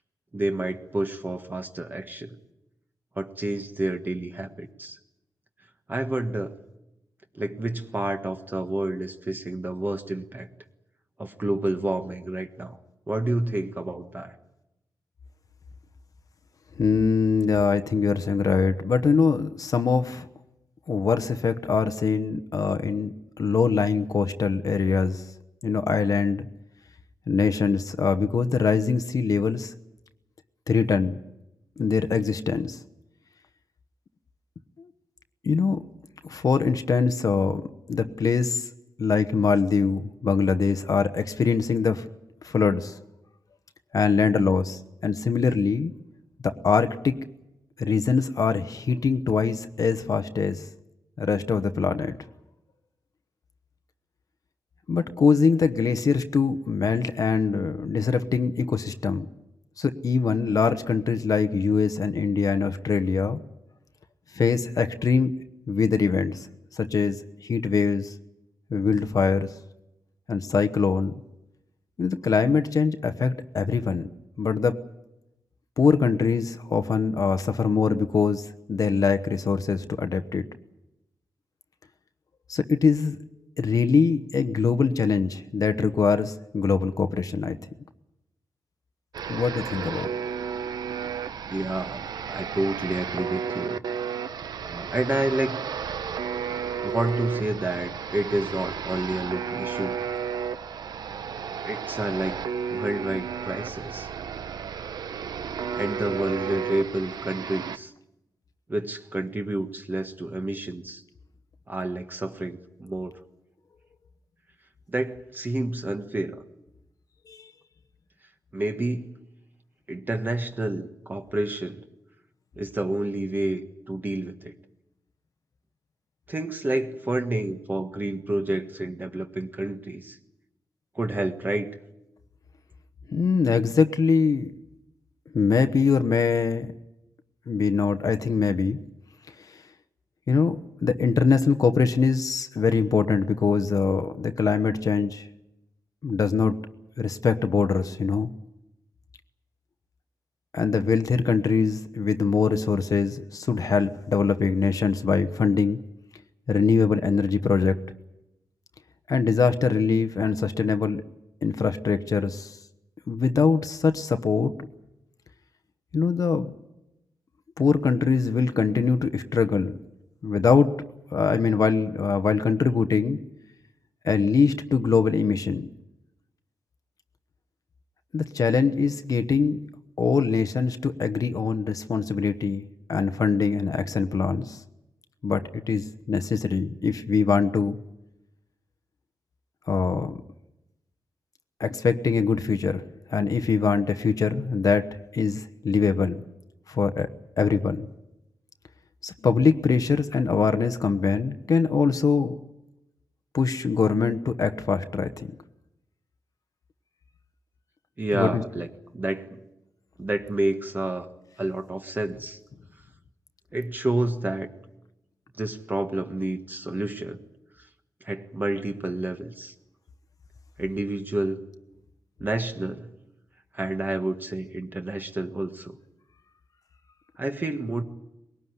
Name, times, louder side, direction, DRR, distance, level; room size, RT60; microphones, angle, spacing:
voice 1, 0.3-2.4 3.1-5.0 5.9-6.5 7.3-10.5 11.2-12.8 13.1-14.3 91.5-93.8 94.6-95.6 96.8-100.0 101.6-102.4 102.7-104.1 105.7-107.9 108.7-111.0 111.7-113.2 114.9-116.4 118.5-119.2 119.9-121.8 122.5-124.5 126.3-130.2 130.9-131.8 208.0-208.7 208.9-209.4 210.0-211.1 211.4-212.4 213.5-214.5 215.4-217.2 217.6-217.7 218.0-219.5 220.6-221.4 222.2-222.9 223.5-225.8 227.2-227.8, right 2 dB, 25° right, 5 dB, 1.6 m, -29 dB
voice 2, 16.8-20.3 20.9-25.3 25.6-26.5 27.3-29.7 30.7-31.1 31.8-32.8 34.8-34.9 35.4-35.8 36.2-37.6 37.9-38.7 39.0-42.1 42.4-43.0 43.9-45.9 46.6-47.1 47.8-50.7 51.2-52.1 54.9-59.3 59.8-63.4 64.3-65.3 65.7-66.5 66.7-68.1 68.7-69.5 70.3-71.1 72.0-74.1 74.4-74.8 75.8-80.4 82.5-83.2 83.6-87.6 89.3-90.1 117.3-117.5 133.1-134.5 135.3-136.7 137.5-138.8 139.4-139.6 140.3-145.3 146.0-146.6 147.0-148.3 150.5-155.8 156.5-157.8 159.1-161.0 161.4-162.6 163.1-164.5 165.9-166.6 167.6-169.7 170.2-170.8 171.1-173.2 174.0-175.7 178.1-179.6 180.0-184.6 185.2-187.8 189.7-190.2 191.6-192.8 193.1-196.2 196.7-197.1 197.4-197.9 199.0-202.4 203.3-205.3 208.1-208.4, left 5 dB, 55° left, 10 dB, 1.0 m, -23 dB
sound 1, 89.1-107.8, right 7 dB, 75° right, 0.8 m, -33 dB
21.5 x 18.5 x 9.7 m, 0.91 s
cardioid pair, 95°, 7 cm